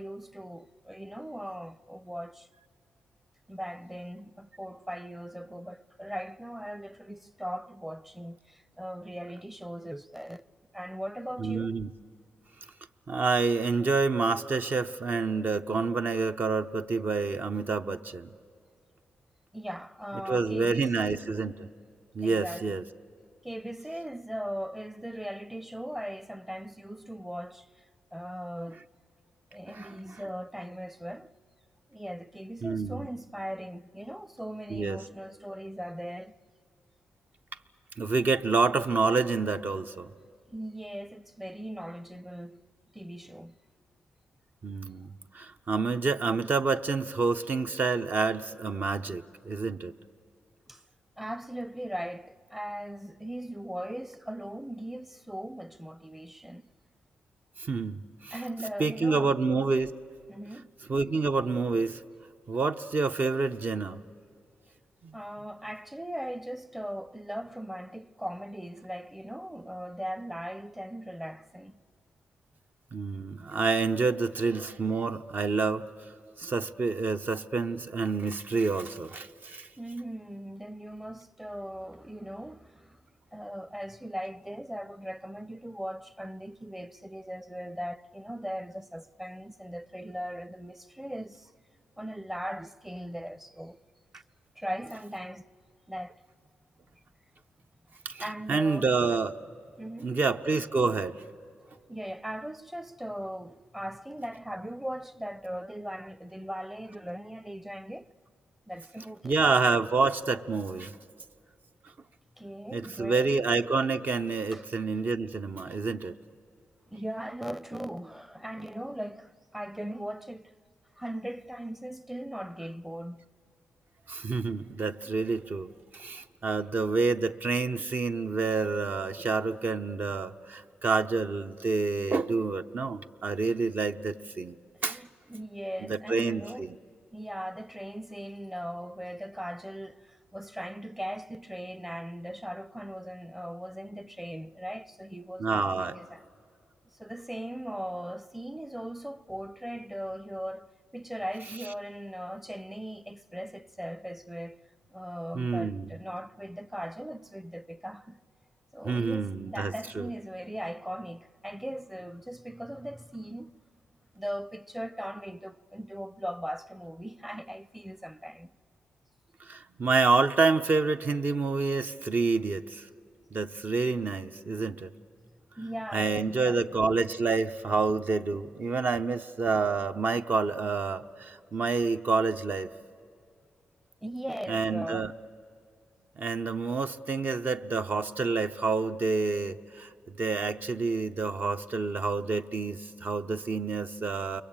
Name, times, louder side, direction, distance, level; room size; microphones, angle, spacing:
voice 1, 0.0-2.5 3.5-10.5 10.7-11.7 19.5-21.2 22.2-22.9 23.4-27.7 28.1-28.8 29.5-31.3 31.9-36.3 40.5-42.6 42.9-43.6 50.7-50.8 51.2-56.7 58.3-59.4 60.3-60.7 65.1-71.8 79.8-83.1 83.3-91.5 92.0-93.8 94.6-95.4 95.9-96.2 98.2-98.9 99.8-100.2 101.9-108.1 108.7-109.4 112.4-113.3 114.5-114.6 116.9-120.5 121.0-123.2 134.8-136.8 137.1-146.2 147.0-154.6 154.9-158.2 158.7-163.5 164.1-168.6 175.6-176.9 184.0-185.1, equal, 5° right, 0.6 m, -39 dB
voice 2, 11.4-11.9 13.1-18.3 20.3-21.7 22.1-22.8 29.7-29.9 32.6-33.1 34.7-35.0 38.0-40.1 44.6-45.1 45.3-49.9 57.6-58.3 58.8-59.9 60.9-62.0 62.5-64.0 65.0-65.2 72.9-75.8 76.4-79.7 98.0-99.3 100.0-101.2 109.2-110.9 112.7-116.1 124.1-134.6 134.8-135.0 135.8-136.8 145.4-146.0 155.3-155.9 158.8-160.1 169.5-172.9 173.3-174.9 175.9-182.7 184.5-185.1 186.2-194.4, right 4 dB, 50° right, 0.7 m, -28 dB
29.0 x 23.0 x 8.8 m
cardioid pair, 70°, 4 cm